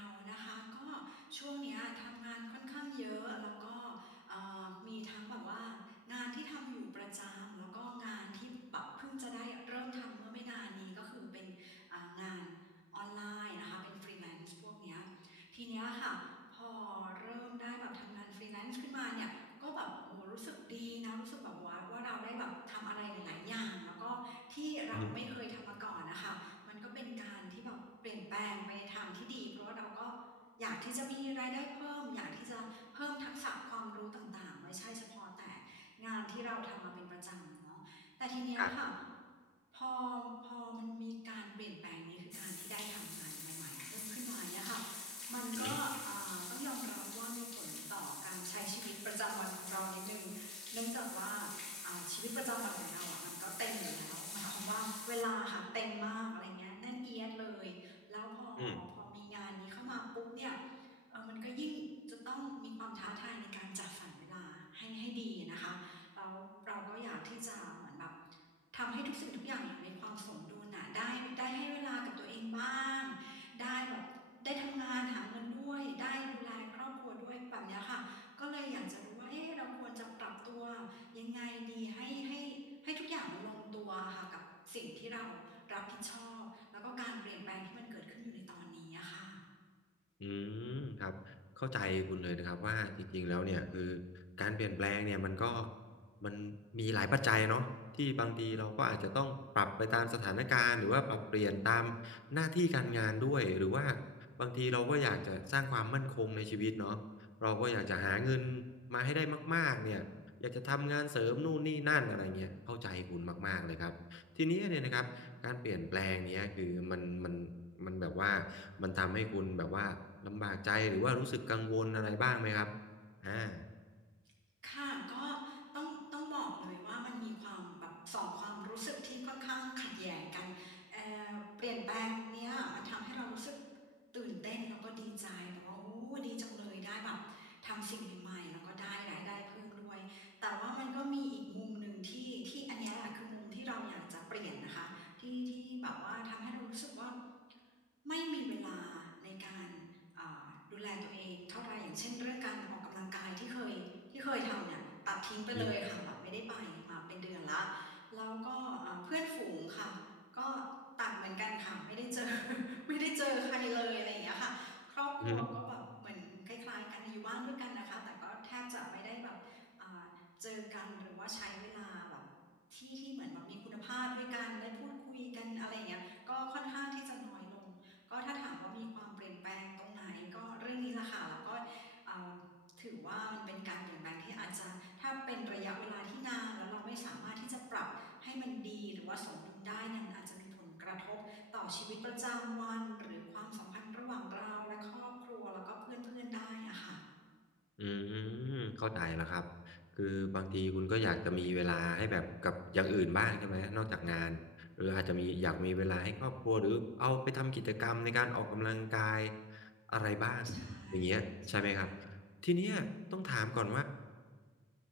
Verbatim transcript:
เรานะคะก็ช่วงนี้ทำงานค่อนข้างเยอะแล้วก็มีทั้งแบบว่างานที่ทำอยู่ประจำแล้วก็งานที่แบบเพิ่งจะได้เริ่มทำเมื่อไม่นานนี้ก็คือเป็นงานออนไลน์นะคะเป็นฟรีแลนซ์พวกนี้ทีนี้ค่ะพอเริ่มได้แบบทำงานฟรีแลนซ์ขึ้นมาเนี่ยก็แบบโอ้รู้สึกดีนะรู้สึกแบบว่าว่าเราได้แบบทำอะไรหลายๆอย่างแล้วก็ที่เราไม่เคยทำมาก่อนนะคะมันก็เป็นการที่แบบเปลี่ยนแปลงไปในทางที่ดีเพราะว่าเราก็อยากที่จะมีรายได้เพิ่มอยากที่จะเพิ่มทักษะความรู้ต่างๆไม่ใช่เฉพาะแต่งานที่เราทำมาเป็นประจำเนาะแต่ทีนี้ค่ะพอพอมันมีการเปลี่ยนแปลงนี้คือการที่ได้ทำงานใหม่ๆเพิ่มขึ้นมาเนี่ยค่ะมันก็ต้องยอมรับว่ามีผลต่อการใช้ชีวิตประจำวันของเรานิดนึงเนื่องจากว่าชีวิตประจำวันของเราอ่ะมันก็เต็มอยู่แล้วหมายความว่าเวลาค่ะเต็มมากอะไรเงี้ยแน่นเอียดเลยแล้วพอพอมีงานนี้เข้ามาปุ๊บเนี่ยมันก็ยิ่งจะต้องมีความท้าทายในการจัดสรรเวลาให้ให้ดีนะคะเราเราก็อยากที่จะเหมือนแบบทำให้ทุกสิ่งทุกอย่างในความสมดุลน่ะได้ได้ให้เวลากับตัวเองบ้างได้แบบได้ทำงานหาเงินด้วยได้ดูแลครอบครัวด้วยแบบนี้ค่ะก็เลยอยากจะรู้ว่าเอ๊ะเราควรจะปรับตัวยังไงดีให้ให้ให้ทุกอย่างลงตัวค่ะกับสิ่งที่เรารับผิดชอบแล้วก็การเปลี่ยนแปลงที่มันเกิดขึ้นอยู่ในตอนนี้อะค่ะอืมครับเข้าใจคุณเลยนะครับว่าจริงๆแล้วเนี่ยคือการเปลี่ยนแปลงเนี่ยมันก็มันมีหลายปัจจัยเนาะที่บางทีเราก็อาจจะต้องปรับไปตามสถานการณ์หรือว่าปรับเปลี่ยนตามหน้าที่การงานด้วยหรือว่าบางทีเราก็อยากจะสร้างความมั่นคงในชีวิตเนาะเราก็อยากจะหาเงินมาให้ได้มากๆเนี่ยอยากจะทำงานเสริมนู่นนี่นั่นอะไรเงี้ยเข้าใจคุณมากๆเลยครับทีนี้เนี่ยนะครับการเปลี่ยนแปลงเนี้ยคือมันมันมันแบบว่ามันทำให้คุณแบบว่าลำบากใจหรือว่ารู้สึกกังวลอะไรบ้างไหมครับอาค่ะก็ต้องต้องบอกเลยว่ามันมีความแบบสองความรู้สึกที่ค่อนข้างขัดแย้งกันเอ่อเปลี่ยนแปลงเนี้ยมันทำให้เรารู้สึกตื่นเต้นแล้วก็ดีใจแบบว่าโอ้ดีจังเลยได้แบบทำสิ่งใหม่ๆแล้วก็ได้รายได้เพิ่มด้วยแต่ว่ามันก็มีอีกมุมหนึ่งที่ที่อันเนี้ยแหละคือมุมที่เราอยากจะเปลี่ยนนะคะที่ที่แบบว่าทำให้เรารู้สึกว่าไม่มีเวลาในการดูแลตัวเองเท่าไหร่อย่างเช่นเรื่องการออกกำลังกายที่เคยที่เคยทำเนี่ยตัดทิ้งไปเลยค่ะแบบไม่ได้ไปมาเป็นเดือนละแล้วก็เพื่อนฝูงค่ะก็ตัดเหมือนกันค่ะไม่ได้เจอไม่ได้เจอใครเลยอะไรอย่างเงี้ยค่ะครอบครัวก็แบบเหมือนคล้ายๆกันอยู่บ้านด้วยกันนะคะแต่ก็แทบจะไม่ได้แบบเจอกันหรือว่าใช้เวลาแบบที่ที่เหมือนแบบมีคุณภาพด้วยกันได้พูดคุยกันอะไรอย่างเงี้ยก็ค่อนข้างที่จะน้อยลงก็ถ้าถามว่ามีความเปลี่ยนแปลงตรงไหนก็เรื่องนี้แหละค่ะแล้วก็ถือว่ามันเป็นการเปลี่ยนแปลงที่อาจจะถ้าเป็นระยะเวลาที่นานแล้วเราไม่สามารถที่จะปรับให้มันดีหรือว่าสมดุลได้เนี่ยมันอาจจะมีผลกระทบต่อชีวิตประจำวันหรือความสัมพันธ์ระหว่างเราและครอบครัวแล้วก็เพื่อนๆได้อะค่ะอืมเข้าใจแล้วครับคือบางทีคุณก็อยากจะมีเวลาให้แบบกับอย่างอื่นบ้างใช่ไหมนอกจากงานหรืออาจจะมีอยากมีเวลาให้ครอบครัวหรือเอาไปทำกิจกรรมในการออกกำลังกายอะไรบ้างใช่อย่างเงี้ยใช่ไหมครับทีเนี้ยต้องถามก่อนว่า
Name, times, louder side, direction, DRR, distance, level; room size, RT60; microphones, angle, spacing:
voice 1, 0.0-12.6 12.9-27.8 28.0-30.1 30.6-38.9 39.7-51.5 51.8-68.4 68.7-74.0 74.4-82.6 82.8-84.4 84.7-89.4 124.6-133.6 134.1-147.1 148.0-149.8 150.1-153.8 154.1-160.6 161.0-172.2 172.7-182.4 182.8-197.0 210.4-211.2 211.5-211.9, equal, 65° right, -2 dB, 4.3 m, -44 dB
sound 1, 42.3-55.2, left 3 dB, ahead, 2.3 m, -47 dB
voice 2, 90.2-94.0 94.4-95.7 96.2-97.7 98.0-104.0 104.4-107.0 107.4-108.6 108.9-110.0 110.4-117.5 117.8-120.0 120.2-122.7 123.2-123.7 155.6-155.7 165.2-165.4 197.8-210.5 210.9-212.2 212.4-213.8, left 3 dB, 70° left, 10 dB, 0.9 m, -36 dB
13.0 x 12.0 x 8.2 m, 1.5 s
head